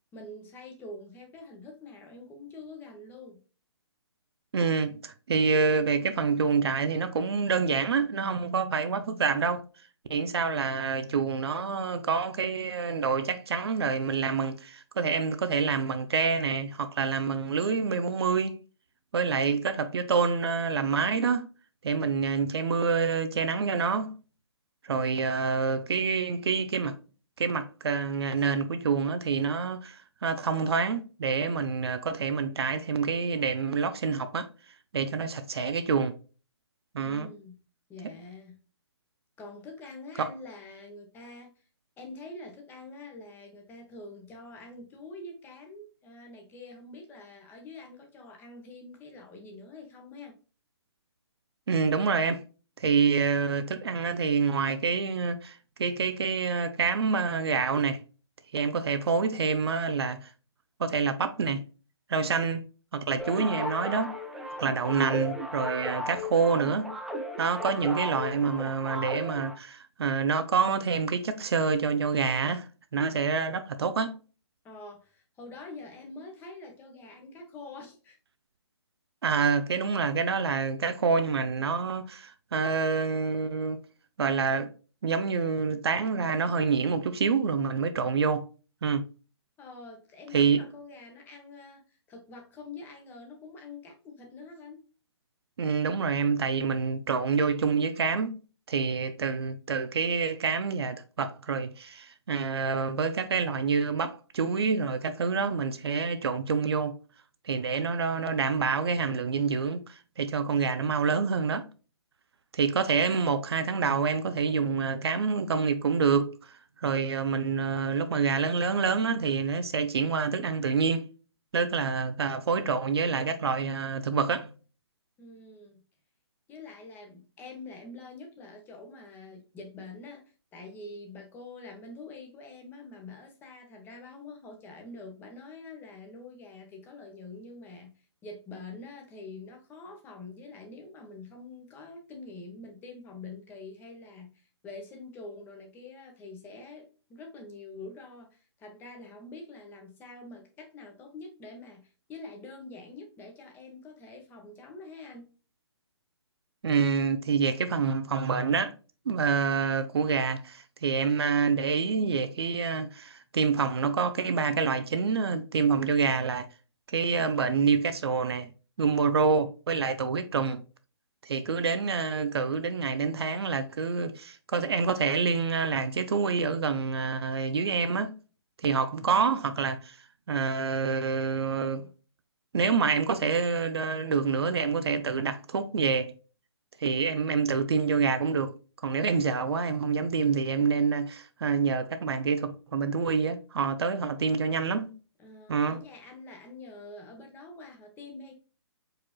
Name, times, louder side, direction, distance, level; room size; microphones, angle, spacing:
voice 1, 0.1-3.4 37.0-37.6 37.9-38.6 39.4-41.5 42.0-50.4 74.6-78.2 89.6-94.8 125.2-125.8 126.5-137.9 138.2-155.3 195.2-198.3, left 3 dB, 15° left, 1.1 m, -45 dB
voice 2, 4.5-9.7 10.1-18.6 19.1-21.5 21.8-24.1 24.8-27.0 27.4-34.5 34.9-36.1 36.9-37.3 38.0-38.1 40.2-40.3 51.7-52.4 52.8-58.0 58.5-60.3 60.8-61.6 62.1-62.6 62.9-64.2 64.6-66.9 67.4-72.7 72.9-74.2 79.2-83.8 84.2-84.7 85.0-88.5 88.8-89.1 90.3-90.7 95.6-98.4 98.7-107.0 107.4-111.7 112.5-116.4 116.8-121.1 121.5-124.5 156.6-158.7 159.1-166.5 166.9-168.5 168.8-170.6 171.2-178.1 178.6-180.0 180.3-181.9 182.5-186.1 186.8-188.6 188.8-195.0 195.5-195.8, right 5 dB, 60° right, 0.6 m, -27 dB
sound 1, 63.2-69.5, equal, ahead, 0.5 m, -35 dB
4.8 x 4.5 x 2.3 m
figure-of-eight pair, 135°, 15 cm